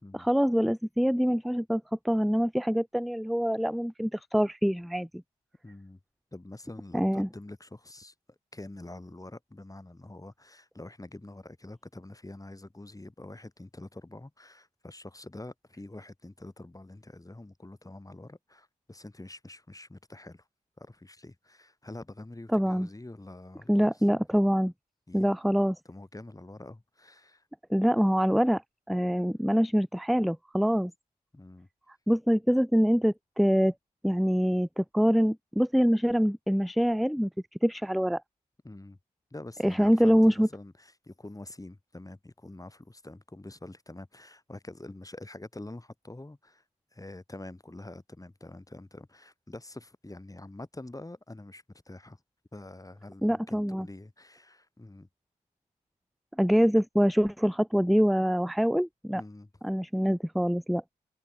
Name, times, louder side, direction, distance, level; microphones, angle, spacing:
voice 1, 0.1-5.1 6.9-7.3 22.5-22.9 23.7-24.7 25.1-25.8 27.7-28.6 28.9-30.9 32.1-33.7 34.0-37.3 37.6-38.2 39.6-40.5 53.2-53.9 56.4-59.2 59.6-60.8, equal, ahead, 0.4 m, -25 dB
voice 2, 5.6-6.0 6.3-8.1 8.5-20.5 20.8-23.9 25.1-25.3 25.9-27.4 31.3-31.7 38.6-39.0 39.3-46.6 46.9-52.2 52.5-55.1 59.1-59.5, left 2 dB, 20° left, 5.5 m, -46 dB
supercardioid pair, 40°, 17 cm